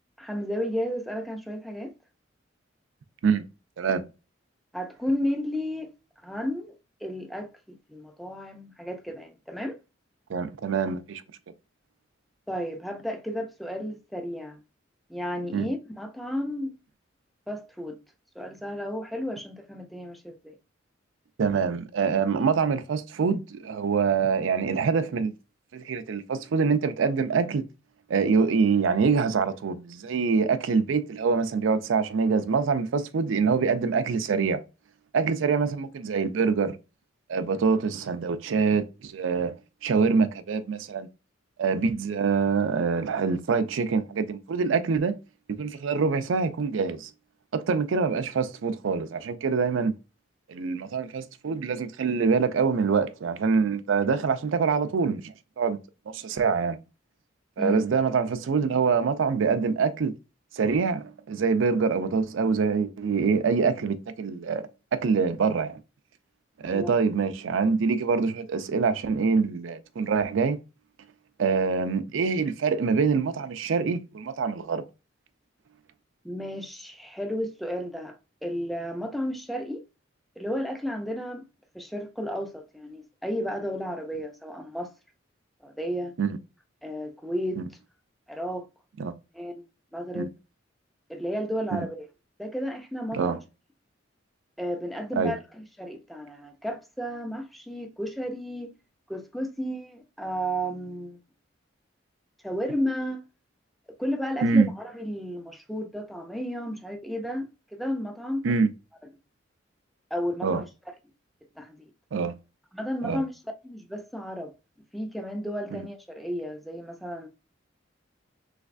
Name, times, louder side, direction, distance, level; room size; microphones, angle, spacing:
voice 1, 0.2-1.9 4.7-5.9 6.2-6.7 7.0-9.8 12.5-14.6 15.1-16.7 17.5-18.0 18.4-20.5 57.6-57.8 66.7-66.9 76.2-78.2 78.4-79.8 80.4-81.4 81.7-84.9 85.6-86.2 86.8-87.6 88.3-88.7 89.3-89.6 89.9-90.3 91.1-92.0 92.4-93.4 94.6-98.7 99.1-101.2 102.4-103.2 104.0-108.4 110.1-110.6 111.6-111.9 112.7-113.3 113.6-114.5 114.9-117.3, equal, ahead, 0.4 m, -33 dB
voice 2, 10.3-11.2 15.5-15.7 21.4-25.3 25.7-27.6 28.1-34.6 35.1-36.8 37.3-39.5 39.8-41.1 41.6-45.2 45.6-47.1 47.5-49.9 50.5-55.8 56.1-56.8 57.6-60.1 60.5-64.6 64.9-65.8 66.6-70.6 71.4-74.8 86.2-86.4 87.6-87.7 89.0-89.1 90.1-90.3 91.7-91.9 93.1-93.4 95.2-95.3 104.4-104.7 108.4-108.7 110.4-110.6 112.1-112.3 113.0-113.2 115.7-115.9, right 5 dB, 75° right, 0.4 m, -25 dB
3.2 x 3.2 x 2.4 m
head